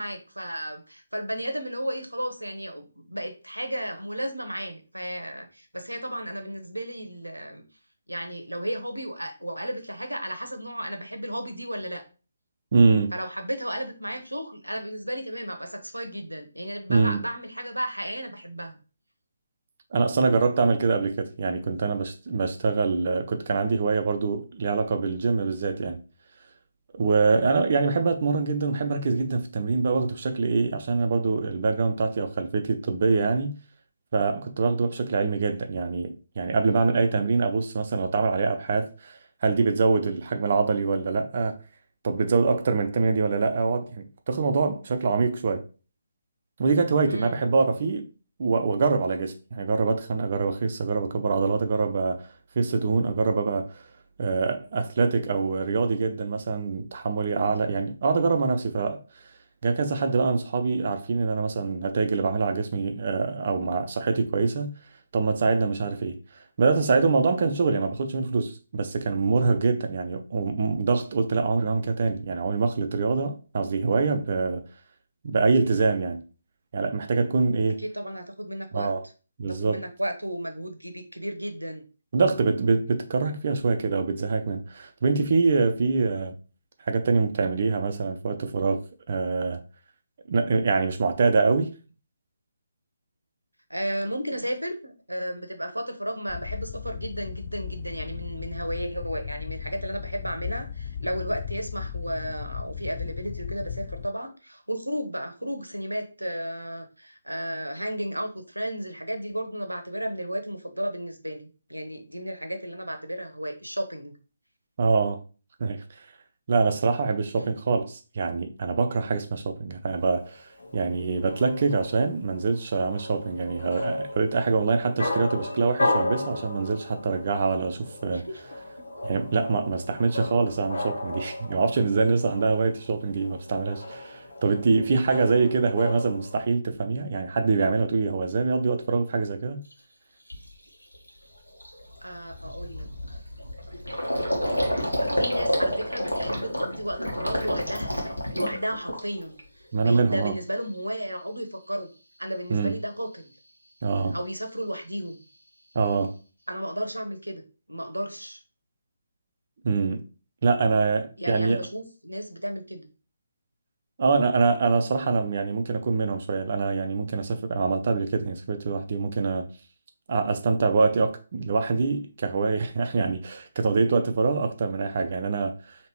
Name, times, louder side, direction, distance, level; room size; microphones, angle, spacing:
voice 1, 0.0-7.6 8.1-12.0 13.1-18.8 27.3-27.5 47.1-47.4 77.8-78.9 79.5-81.8 93.7-114.1 128.1-128.4 142.0-142.9 144.8-147.9 148.3-149.4 149.8-151.9 152.2-153.3 154.1-155.2 156.5-157.4 157.7-158.4 161.2-162.9, equal, 85° right, 0.8 m, -33 dB
voice 2, 12.7-13.1 16.9-17.2 19.9-26.0 26.9-33.5 34.1-41.6 42.0-45.6 46.6-48.1 48.4-52.3 52.6-53.8 54.2-59.0 59.6-64.7 65.1-66.2 66.6-74.6 75.2-76.2 76.7-77.8 78.7-79.0 79.4-79.8 82.1-86.4 86.9-88.8 89.1-89.6 90.3-91.7 114.8-115.2 115.6-115.8 116.5-128.2 129.0-139.6 149.7-150.3 152.5-152.8 153.8-154.2 155.7-156.1 159.6-160.0 160.4-161.6 164.0-169.4 170.1-175.5, right 4 dB, 45° right, 0.6 m, -24 dB
sound 1, 96.3-104.1, left 7 dB, 35° left, 0.3 m, -36 dB
sound 2, 120.1-136.4, left 2 dB, 60° left, 1.1 m, -34 dB
Gurgling, 139.7-139.8 140.3-140.5 140.9-141.1 141.3-149.4 149.7-150.4, equal, 85° left, 1.2 m, -29 dB
4.8 x 2.9 x 3.0 m
figure-of-eight pair, 145°, 0 cm